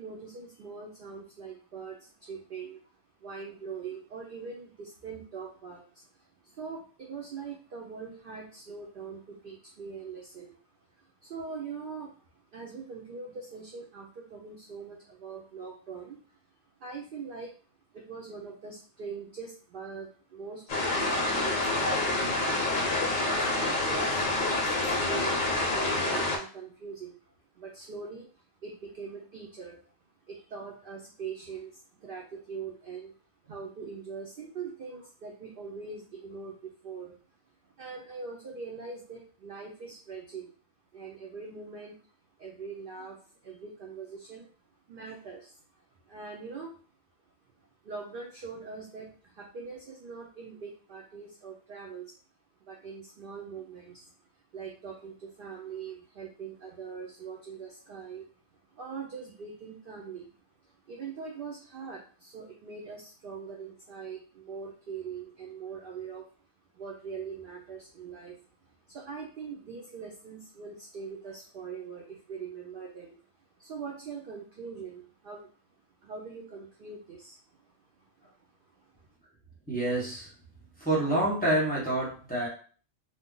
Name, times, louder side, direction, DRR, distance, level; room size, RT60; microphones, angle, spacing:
voice 1, 0.0-2.9 3.2-10.6 10.9-17.5 17.9-29.8 30.3-33.1 33.4-37.2 37.6-40.5 40.9-42.0 42.4-44.5 44.9-46.8 47.5-52.2 52.6-66.3 66.6-79.1, right 5 dB, 55° right, -1 dB, 0.6 m, -43 dB
sound 1, 20.7-26.4, left 2 dB, 50° left, 0.6 m, -27 dB
voice 2, 79.7-80.3 80.8-82.5, right 1 dB, 10° left, -7 dB, 0.9 m, -27 dB
2.5 x 2.2 x 3.7 m, 0.41 s
omnidirectional pair, 1.3 m